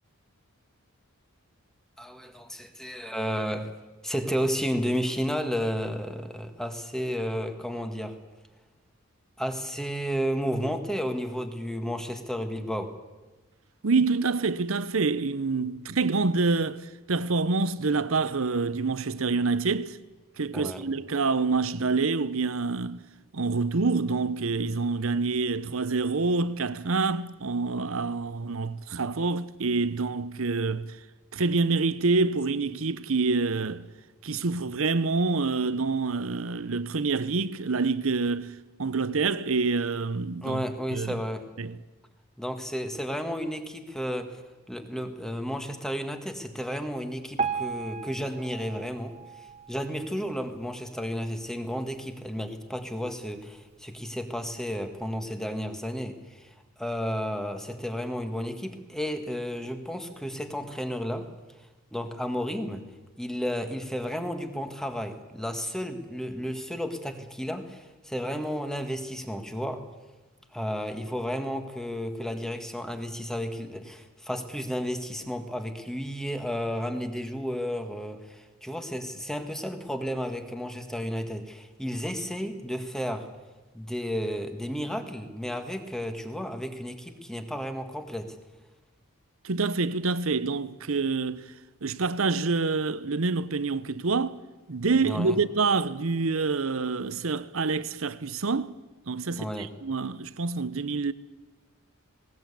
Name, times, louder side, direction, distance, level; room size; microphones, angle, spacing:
voice 1, 2.0-3.7 4.0-8.2 9.4-12.9 20.5-20.8 40.4-41.4 42.4-44.4 44.7-61.3 61.9-62.8 63.2-69.8 70.5-83.3 83.7-88.4 95.0-95.4 99.4-99.7, equal, ahead, 1.7 m, -32 dB
voice 2, 13.8-20.0 20.4-23.0 23.3-31.0 31.3-33.9 34.2-40.6 40.9-41.2 41.6-41.8 89.4-91.5 91.8-94.4 94.7-98.7 99.1-101.1, right 4 dB, 70° right, 0.8 m, -27 dB
Piano, 47.4-50.5 51.0-51.2 51.5-51.6 52.3-52.4 52.9-53.0, right 5 dB, 30° right, 1.2 m, -35 dB
20.0 x 18.5 x 8.3 m
head